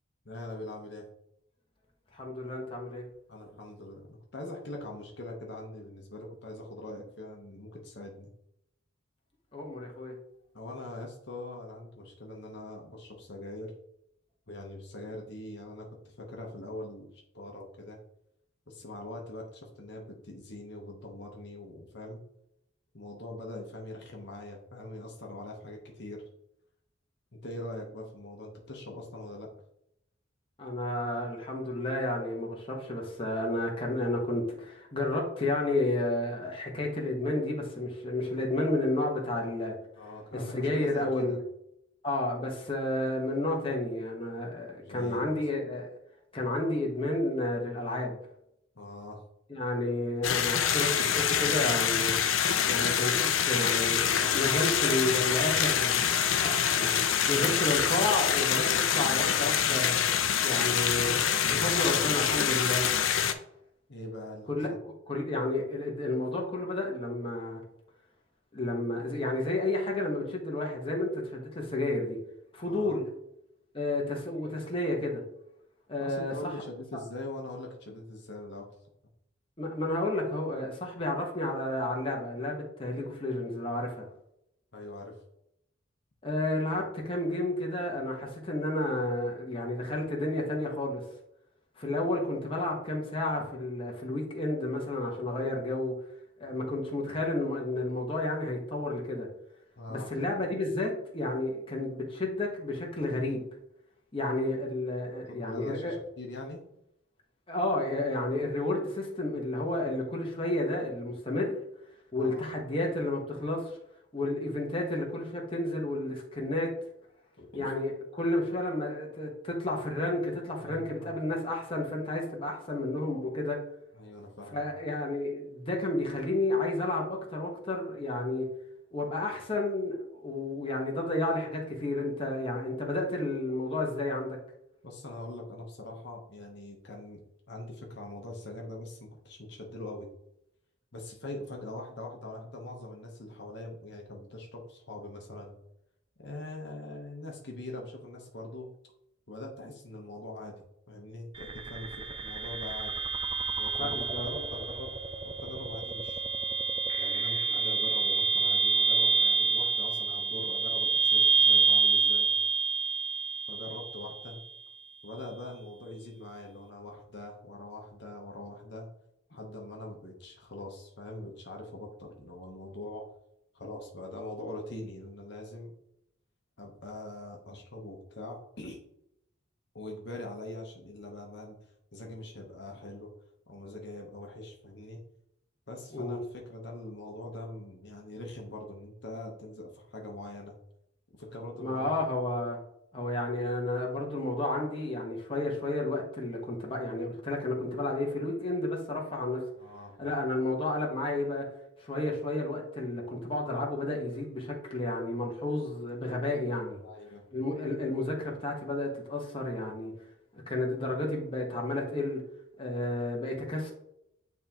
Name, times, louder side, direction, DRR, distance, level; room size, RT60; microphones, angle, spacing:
voice 1, 0.2-1.1 3.3-8.3 10.5-13.7 14.5-18.0 18.7-22.2 22.9-26.2 27.3-29.5 40.0-41.4 44.8-45.4 48.8-49.2 61.4-61.9 63.9-64.6 72.6-73.0 76.0-78.7 84.7-85.2 96.5-96.8 99.8-100.1 105.1-106.6 112.1-112.4 117.4-117.7 120.6-121.2 123.9-124.6 134.8-137.2 137.5-140.1 140.9-145.5 146.2-148.7 149.3-153.0 153.6-154.9 155.2-156.2 157.0-162.3 163.5-164.4 165.0-168.9 169.3-173.1 173.5-175.7 176.6-178.8 179.7-183.1 183.5-185.0 185.7-190.5 191.1-192.0 199.6-200.0 206.8-207.2, left 2 dB, 60° left, 0 dB, 1.0 m, -42 dB
voice 2, 2.1-3.0 9.5-10.1 30.6-39.7 40.3-41.4 42.0-45.9 46.3-48.2 49.5-52.1 52.6-60.0 60.4-62.8 64.5-64.7 65.1-67.6 68.5-72.2 72.5-73.0 73.7-75.2 75.9-76.5 79.6-84.1 86.2-91.0 91.8-96.0 96.4-99.3 99.9-103.5 104.1-105.9 107.5-111.6 112.1-113.7 114.1-116.7 117.5-123.6 124.5-128.4 128.9-134.4 153.8-154.3 185.9-186.2 191.6-192.6 192.9-199.4 200.0-201.4 201.8-206.8 207.3-209.9 210.5-212.2 212.6-213.7, left 2 dB, 25° left, -1 dB, 1.2 m, -31 dB
sound 1, 50.2-63.3, left 8 dB, 90° left, 0.6 m, -26 dB
sound 2, 151.4-164.4, right 5 dB, 25° right, 0.4 m, -28 dB
9.1 x 3.6 x 2.9 m, 0.77 s
head